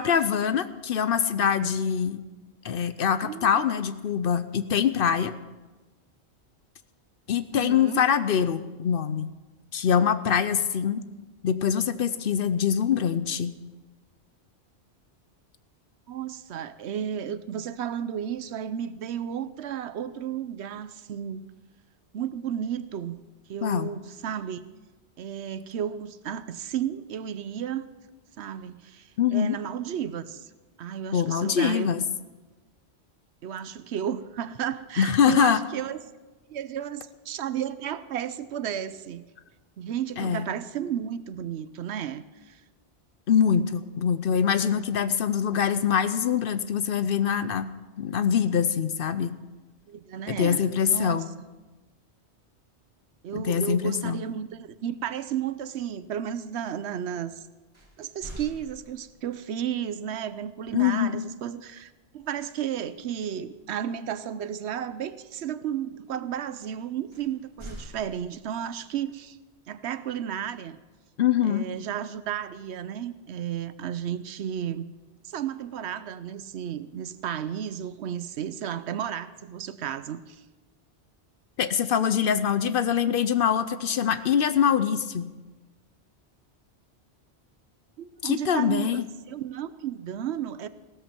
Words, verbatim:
Havana, que é uma cidade, é, é a capital, né, de Cuba e tem praia. E tem Varadero, o nome, que é uma praia assim, depois você pesquisa, é deslumbrante. Nossa, é, eu- você falando isso, aí me veio outra, outro lugar, assim, muito bonito, que Uau. eu, sabe, é, que eu, ah, sim, eu iria, sabe, é, na Uhum. Maldivas. Ah, eu acho Pô, que esse lugar, eu, Maldivas. eu acho que eu, eu acho que eu ia de olhos fechados, ia até a pé se pudesse. Gente, aquele lugar É, parece ser muito bonito, né? muito, muito. Eu imagino que deve ser um dos lugares mais deslumbrantes que você vai ver na, na, na vida, assim, sabe? Vida, Eu tenho essa né? impressão. Nossa. Eu tenho Eu, essa eu gostaria impressão. muito, e parece muito assim, pelo menos na- na- nas, nas pesquisas que eu, que eu fiz, né, vendo culinária, essas Uhum. coisas, parece que, que a alimentação deles lá é bem parecida com, com a do Brasil, eu não vi muita coisa diferente, então eu acho que até a culinária eh, Uhum. já ajudaria, né, eh, a gente passar uma temporada nesse, nesse país, ou conhecer, sei lá, até morar, se fosse o caso. Você falou de Ilhas Maldivas, eu lembrei de uma outra que chama Ilhas Maurício, que Onde está no, também. se eu não me engano, é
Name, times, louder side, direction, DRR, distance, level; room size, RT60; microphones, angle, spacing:
voice 1, 0.0-2.2 2.6-5.3 7.3-9.3 9.7-11.0 11.4-13.6 23.6-23.9 29.2-29.6 31.1-32.0 35.0-35.6 40.2-40.5 43.3-47.7 48.0-49.4 50.3-51.3 53.3-54.2 60.7-61.2 71.2-71.7 81.6-85.3 88.2-89.0, left 8 dB, 60° left, 13 dB, 0.8 m, -24 dB
voice 2, 3.2-3.7 7.5-8.0 16.1-21.5 22.1-23.2 23.5-24.6 25.2-27.9 28.4-30.5 30.8-31.9 33.4-36.0 36.5-39.2 39.8-42.6 49.9-51.2 53.2-57.5 58.0-69.4 69.7-70.8 71.4-74.9 75.2-80.4 88.0-90.7, right 9 dB, 75° right, 14 dB, 0.9 m, -33 dB
sound 1, 57.7-59.4 62.1-62.4 62.9-63.1 67.1-68.8, equal, 25° right, 2.5 m, -45 dB
16.0 x 13.5 x 4.4 m, 1.2 s
omnidirectional pair, 1.1 m